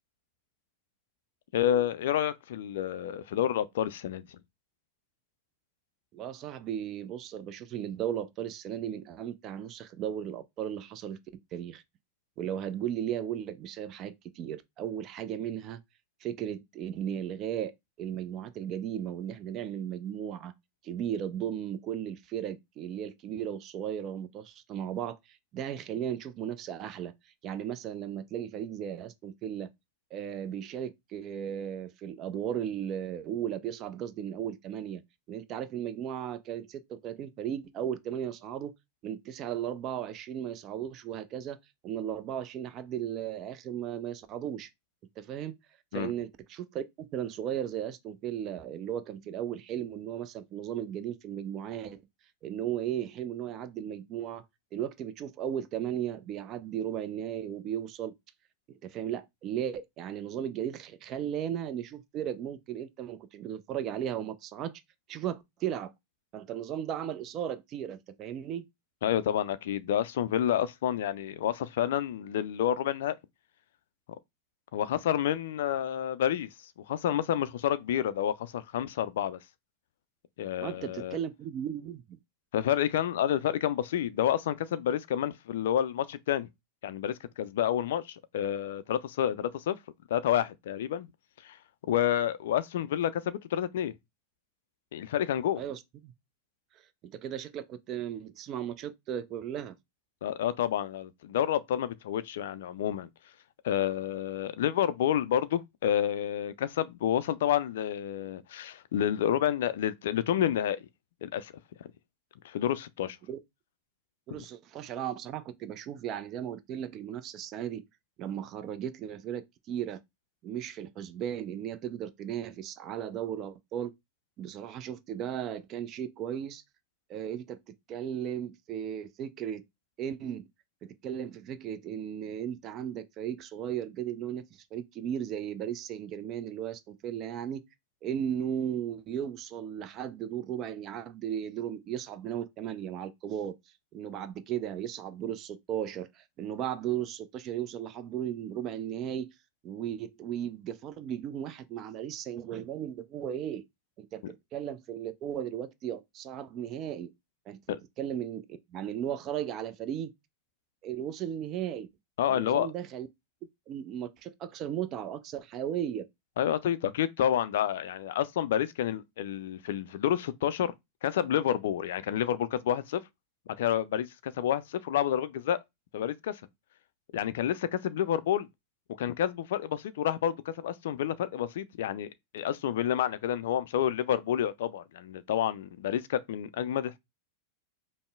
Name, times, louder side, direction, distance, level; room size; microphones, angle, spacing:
voice 1, 1.5-4.3 45.9-46.1 69.0-73.2 74.7-79.4 80.4-81.2 82.5-86.5 86.8-89.8 90.1-91.1 91.4-91.6 91.9-93.9 94.9-95.6 100.2-103.1 103.6-110.8 111.2-111.5 112.4-113.2 162.2-162.7 166.4-170.7 171.0-173.0 173.6-175.6 175.9-176.4 177.1-178.5 179.0-187.0, left 10 dB, 55° left, 0.3 m, -29 dB
voice 2, 6.1-11.2 11.5-11.8 12.4-15.8 16.2-17.7 18.0-20.5 20.8-27.1 27.4-29.7 30.1-35.0 35.3-38.7 39.0-41.6 41.8-44.7 45.2-45.6 45.9-52.0 52.4-54.4 54.7-58.1 58.7-64.7 65.1-65.9 66.3-68.7 80.6-82.2 95.6-96.1 97.0-99.7 113.3-113.4 114.3-117.9 118.2-120.0 120.4-123.9 124.4-126.6 127.1-127.6 127.9-129.6 130.0-130.5 130.8-137.7 138.0-143.5 143.9-149.3 149.6-153.6 154.0-154.2 154.5-157.1 157.5-157.6 158.0-158.5 158.7-160.1 160.8-161.9 162.3-163.1 163.7-166.1, right 10 dB, 35° right, 0.4 m, -36 dB
5.2 x 2.0 x 2.3 m
figure-of-eight pair, 90°, 0 cm